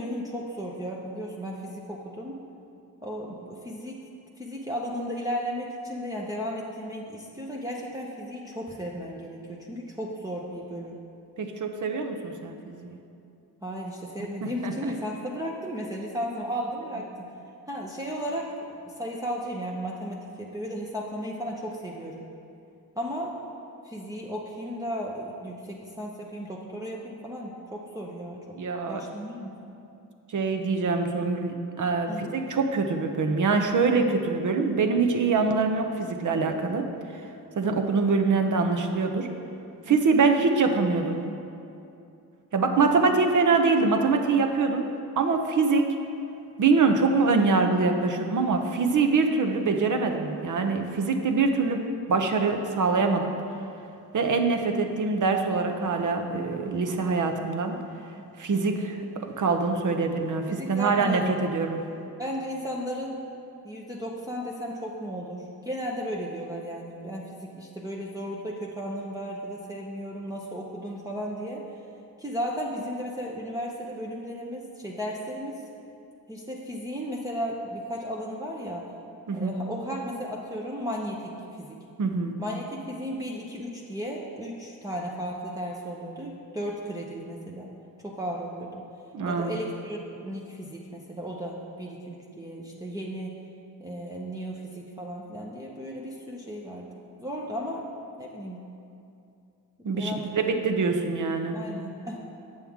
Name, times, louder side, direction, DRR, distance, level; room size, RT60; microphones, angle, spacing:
voice 1, 0.0-2.4 3.0-4.0 4.3-11.0 13.6-17.3 17.7-22.2 23.0-23.3 23.8-28.4 28.9-29.5 32.1-32.2 39.9-40.0 58.8-58.9 60.5-61.2 62.2-63.2 63.6-71.6 72.2-75.6 76.3-78.8 79.3-81.3 81.6-81.8 82.4-87.7 88.0-88.8 89.2-93.3 93.8-96.9 97.2-97.9 98.2-98.6 99.9-100.3 101.5-102.2, equal, 10° right, -4 dB, 0.7 m, -35 dB
voice 2, 11.4-13.0 14.4-14.7 28.6-29.0 30.3-36.9 37.6-39.3 39.9-41.3 42.5-44.9 45.2-45.9 46.6-51.8 52.1-53.4 54.1-57.7 58.4-61.9 79.3-79.5 82.0-82.4 89.1-89.5 99.8-101.6, right 4 dB, 50° right, 5 dB, 0.8 m, -24 dB
7.6 x 7.2 x 3.6 m, 2.6 s
cardioid pair, 75°, 39 cm